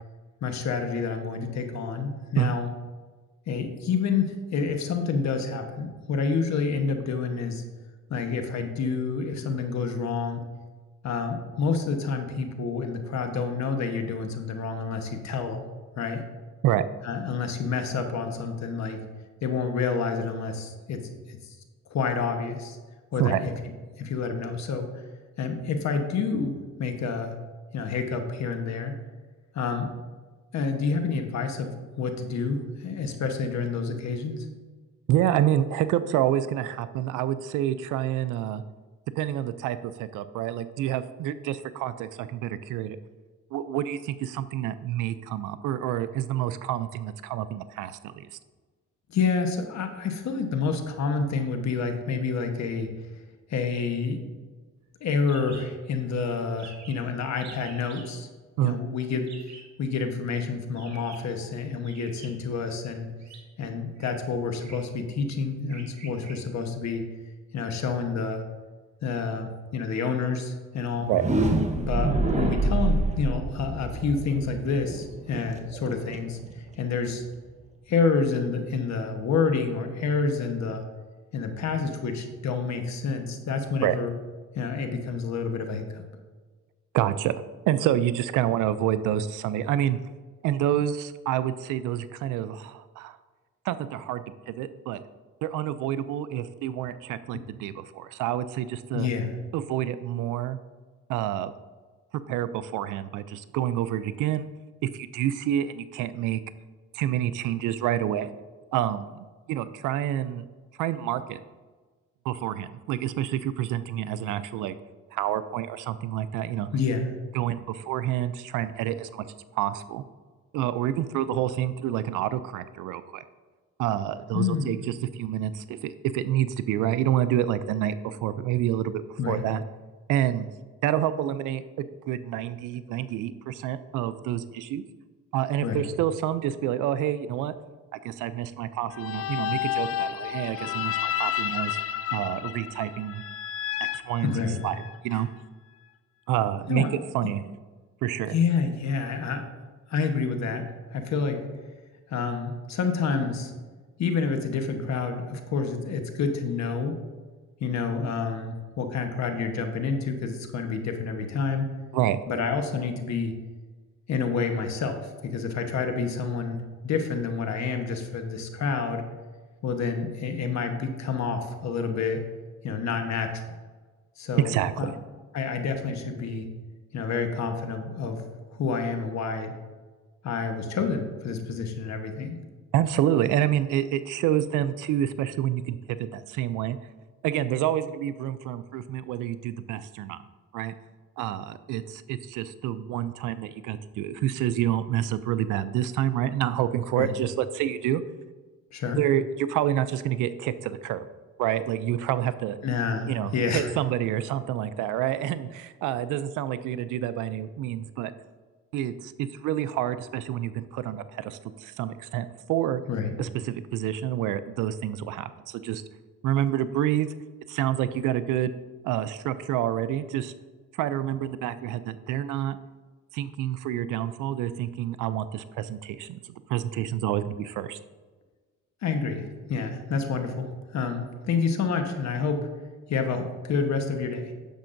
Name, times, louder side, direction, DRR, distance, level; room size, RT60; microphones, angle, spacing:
voice 1, 0.4-2.7 3.5-7.6 8.1-10.4 11.0-15.6 16.0-16.2 17.0-19.0 19.4-21.6 21.9-22.8 23.1-23.5 24.0-25.0 25.4-27.3 27.7-29.0 29.5-29.9 30.5-31.7 32.0-34.5 49.1-52.9 53.5-54.2 55.0-58.3 58.6-59.3 59.8-63.1 63.6-67.0 67.5-68.4 69.0-71.1 71.8-76.4 76.8-77.2 77.9-80.8 81.3-84.1 84.5-86.0 97.3-97.5 98.9-99.3 116.7-117.1 124.3-124.8 129.2-129.4 135.6-135.8 144.2-144.6 145.1-145.2 146.7-146.9 148.3-149.5 149.9-151.4 152.1-153.5 154.0-157.0 157.6-161.7 162.3-163.3 164.1-166.6 166.8-169.0 169.6-172.2 172.6-173.4 174.2-174.9 175.3-176.4 176.9-178.2 178.5-179.5 180.2-182.4 197.0-197.1 198.7-199.0 202.6-203.7 212.9-213.1 228.8-229.2 229.5-232.5 232.9-234.3, left 5 dB, 65° left, 6 dB, 1.1 m, -28 dB
voice 2, 35.1-38.6 39.2-43.0 43.5-48.3 58.6-58.8 71.1-71.3 83.8-84.0 86.9-90.0 90.4-93.2 93.6-95.0 95.4-99.1 99.5-100.6 101.1-101.5 102.3-104.5 104.8-106.4 106.9-108.3 108.7-110.5 110.8-111.4 112.3-114.7 115.1-116.7 117.3-119.3 119.5-120.0 120.5-123.2 123.8-129.6 130.1-130.5 130.8-134.8 135.3-137.5 138.0-141.8 142.1-143.2 143.8-144.3 144.6-145.3 146.3-147.4 148.0-148.4 161.9-162.2 174.4-175.0 182.7-186.8 187.2-190.2 190.5-190.7 191.2-198.0 199.0-201.0 201.4-202.6 203.1-208.1 208.7-212.8 213.2-215.8 216.2-217.1 217.5-218.6 218.8-220.3 220.7-222.6 223.1-227.8, right 12 dB, 90° right, 14 dB, 0.5 m, -28 dB
sound 1, 55.3-55.7 56.0-56.1 56.3-56.4 56.6-57.0 57.4-58.1 59.3-59.7 60.7-61.3 61.8-62.5 63.2-63.4 63.9-64.1 64.6-64.9 65.7-66.3, right 5 dB, 65° right, 1.5 m, -47 dB
sound 2, 71.0-76.9, right 2 dB, 25° right, 0.9 m, -27 dB
sound 3, 138.9-144.9, left 11 dB, 50° left, 0.5 m, -31 dB
10.0 x 7.2 x 2.6 m, 1.4 s
cardioid pair, 90°, 30 cm